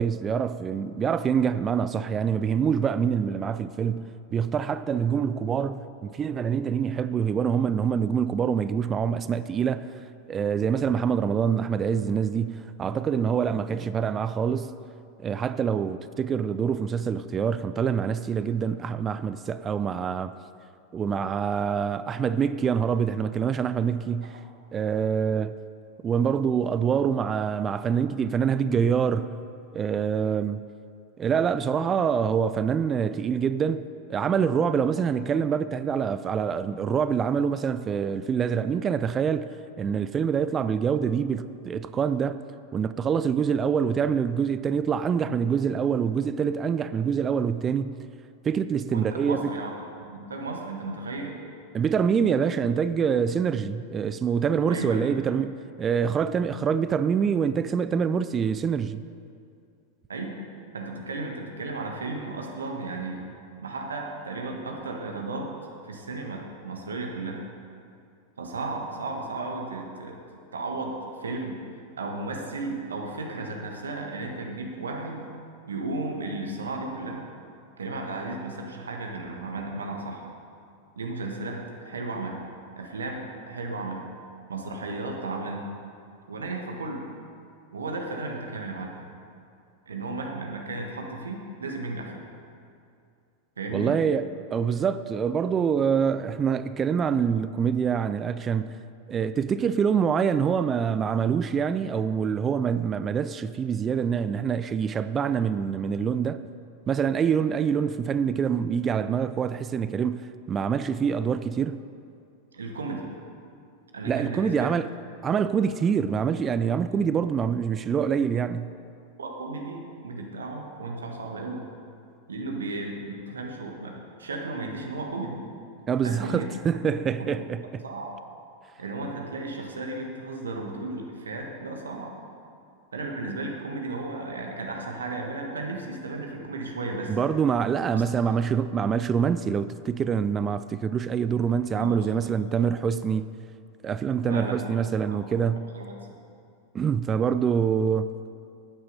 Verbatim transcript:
كويس، بيعرف بيعرف ينجح بمعنى صح، يعني ما بيهموش بقى مين اللي معاه في الفيلم، بيختار حتى النجوم الكبار. في فنانين تانيين يحبوا يبانوا هم ان هم النجوم الكبار وما يجيبوش معاهم اسماء تقيله، آه، زي مثلا محمد رمضان، احمد عز، الناس دي. اعتقد ان هو لا، ما كانتش فارقه معاه خالص. آه، حتى لو تفتكر دوره في مسلسل الاختيار كان طالع مع ناس تقيله جدا، أح- مع احمد السقا ومع ومع احمد مكي. يا نهار ابيض، احنا ما اتكلمناش عن احمد مكي. آه، وبرضه ادواره مع مع فنانين كتير، الفنان هادي الجيار. آه، لا لا، بصراحه هو فنان تقيل جدا. عمل الرعب، لو مثلا هنتكلم بقى بالتحديد على على الرعب اللي عمله مثلا في الفيل الازرق، مين كان يتخيل ان الفيلم ده يطلع بالجوده دي بالاتقان ده، وانك تخلص الجزء الاول وتعمل الجزء الثاني يطلع انجح من الجزء الاول، والجزء الثالث انجح من الجزء الاول والثاني. فكره هو الاستمراريه، مصري فكره. عامة، إنتاج مصري، أنت متخيل؟ بيتر ميمي يا باشا، انتاج آه، سينرجي. آه، اسمه تامر مرسي ولا ايه؟ بيتر ميمي. آه، اخراج تام... اخراج بيتر ميمي وانتاج سام- تامر مرسي، سينرجي. أيوه. فأنت بتتكلم أنت بتتكلم على فيلم أصلا يعني محقق تقريبا أكتر إيرادات في السينما المصرية كلها. فصعب صعب صعب أوي ت- ت- تعوض فيلم أو ممثل أو الفكرة ذات نفسها إن أنت تجيب واحد يقوم بالصناعة دي كلها. كريم عبد العزيز ما سابش حاجة غير لما عملها بمعنى صح. ليه مسلسلات حلوة عملها، أفلام حلوة عملها، مسرحيات عملها، ونجح في كله. وهو ده الفنان المتكامل يا معلم، إن هو مهما مكان يتحط فيه لازم ينجح فيه. فاهمني؟ والله، او بالظبط برضو. آه، احنا اتكلمنا عن الكوميديا، عن الاكشن. آه، تفتكر في لون معين هو ما ما عملوش يعني، او اللي هو ما ما ما داسش فيه بزياده، ان ان احنا شيء يشبعنا من من اللون ده؟ مثلا اي لون، اي لون في الفن كده يجي على دماغك، هو تحس ان كريم ما عملش فيه ادوار كتير؟ الكوميدي. أنا لا، يمكن الكوميدي بالنسبة لي عمل عمل كوميدي كتير، ما عملش يعني، عمل كوميدي برضو، ما عمل- مش مش اللي هو قليل يعني. هو كوميدي، الكوميدي بتاعه الكوميدي بتاعه صعب قوي. لأنه بي... أنت فاهم شو شكله ما يديش إن هو كوميدي. اه بالظبط. يعني صعب. يعني هو انت تلاقي الشخصيه دي بتهزر وبتقول افيهات، لا صعب. فانا بالنسبه لي الكوميدي هو يعني كان احسن حاجه يعملها، وكان نفسي يستمر في الكوميدي شويه بس. برضه مع، لا مثلا ما بس عملش ما عملش رومانسي، لو تفتكر ان ما افتكرلوش اي دور رومانسي عمله، زي مثلا تامر حسني، افلام تامر لا لا لا حسني لا، مثلا ما وكده. عملش رومانسي. فبرضه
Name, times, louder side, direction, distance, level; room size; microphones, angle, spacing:
voice 1, 0.0-9.9 10.3-14.7 15.2-20.3 20.9-24.4 24.7-25.6 26.0-29.4 29.7-30.6 31.2-42.4 42.7-48.0 48.4-49.5 51.7-59.1 93.7-98.8 99.1-106.4 106.9-111.8 114.0-114.9 115.2-118.7 125.9-127.6 137.1-143.3 143.8-145.7 146.7-148.1, right 7 dB, 25° right, 0.4 m, -25 dB
voice 2, 48.9-49.7 50.1-51.4 54.7-55.1 60.1-60.4 60.7-63.2 63.6-65.5 65.8-67.4 68.4-70.2 70.5-71.6 72.0-75.3 75.7-77.2 77.8-80.2 80.9-82.4 82.8-84.0 84.5-85.7 86.3-87.0 87.7-89.0 89.9-92.1 93.6-94.0 112.5-113.1 113.9-114.7 116.9-117.1 119.2-121.6 122.3-125.4 126.0-126.5 127.2-127.3 127.8-128.1 128.8-132.1 132.9-137.2 137.9-138.3 141.7-142.3 144.2-144.5 145.0-145.4 145.7-146.2, right 3 dB, 70° right, 1.4 m, -34 dB
12.0 x 9.5 x 5.4 m
figure-of-eight pair, 90°, 0 cm